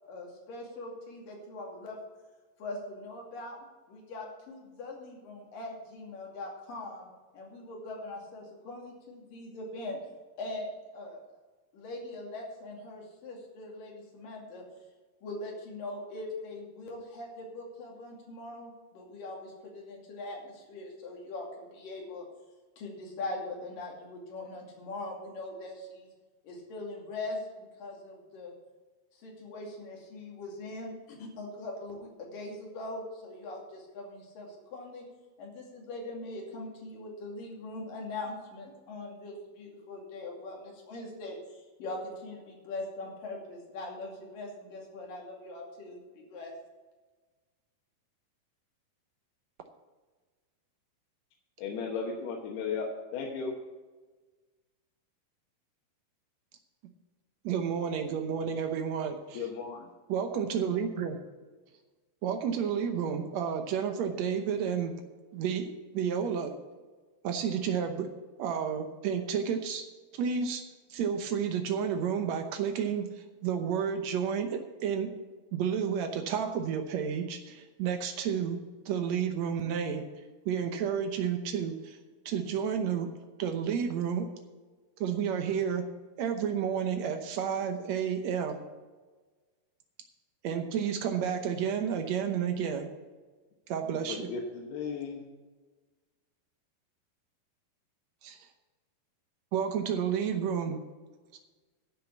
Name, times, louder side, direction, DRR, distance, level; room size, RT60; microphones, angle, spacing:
voice 1, 0.1-2.0 2.6-3.6 3.9-7.1 7.3-10.0 10.4-11.2 11.7-14.6 15.2-22.2 22.8-26.1 26.4-27.4 27.8-28.5 29.1-35.1 35.4-46.5, left 2 dB, 60° left, -1 dB, 4.0 m, -41 dB
voice 2, 51.6-53.5 59.3-59.9 93.9-95.2, left 5 dB, 90° left, -2 dB, 3.3 m, -35 dB
voice 3, 57.4-59.5 60.1-61.2 62.2-64.9 65.3-65.6 65.9-66.5 67.2-68.1 68.4-69.8 70.2-70.6 70.9-75.1 75.5-78.6 78.8-80.0 80.4-82.0 82.2-83.1 83.4-84.2 85.0-85.8 86.2-88.6 90.4-92.9 93.7-94.3 98.2-98.4 99.5-100.8, right 7 dB, 85° right, 6 dB, 1.5 m, -31 dB
11.5 x 7.2 x 7.2 m, 1.3 s
omnidirectional pair, 4.5 m